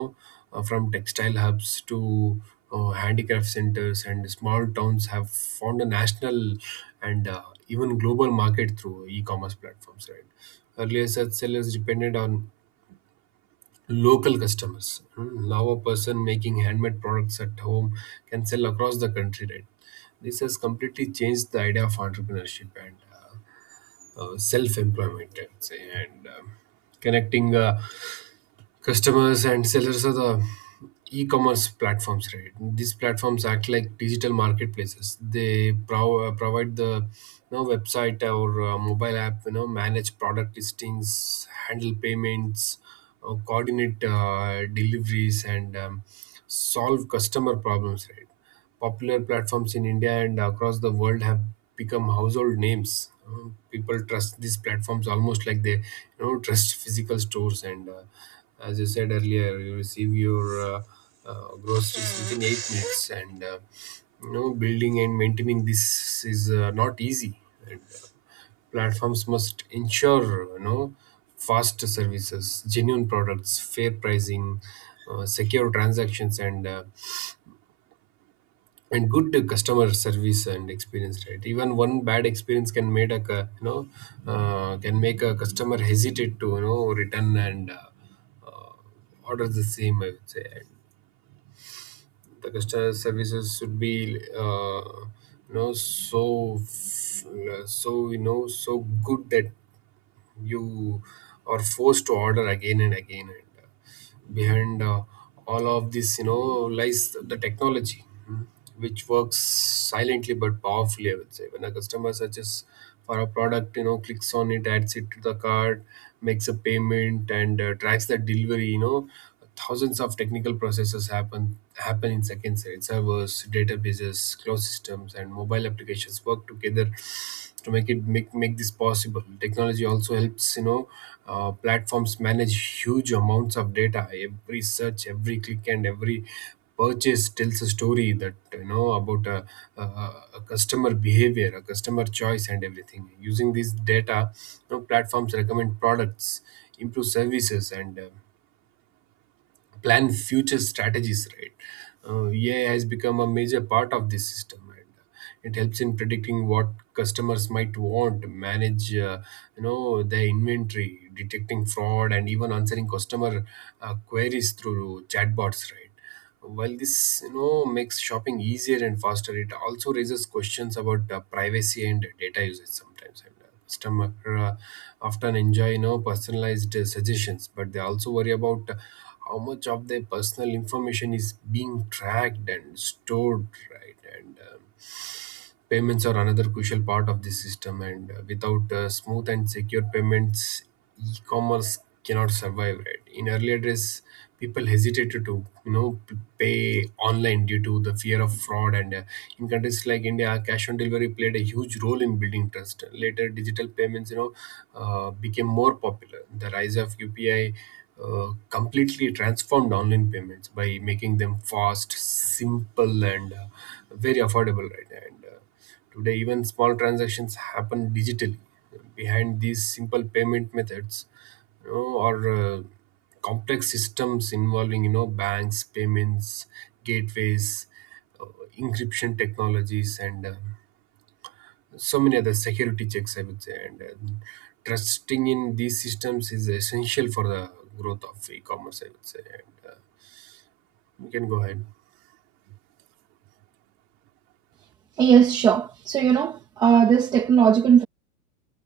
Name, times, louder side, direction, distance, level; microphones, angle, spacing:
voice 1, 0.0-2.4 2.7-12.5 12.9-13.0 13.9-19.6 19.9-23.6 24.2-26.5 27.0-28.3 28.8-48.1 48.8-60.8 61.2-67.3 67.6-67.8 68.3-68.5 68.7-70.9 71.4-77.5 78.9-87.9 88.4-88.7 89.1-90.6 91.6-92.0 92.4-95.1 95.5-99.5 100.4-103.4 103.9-108.5 108.8-119.3 119.6-136.5 136.8-148.2 149.8-154.8 155.2-173.1 173.7-190.6 191.0-191.8 192.0-215.4 215.9-218.4 218.7-221.4 221.6-222.7 223.2-230.6 231.4-239.8 240.1-240.4 241.0-241.7, right 20 dB, 25° right, 3.0 m, -27 dB
sound 1, 60.4-60.7 61.7-63.1 64.9-65.0 65.6-65.7 67.9-68.1, right 12 dB, 60° right, 3.8 m, -35 dB
voice 2, 245.0-247.9, right 8 dB, 10° right, 0.7 m, -18 dB
hypercardioid pair, 165°, 44 cm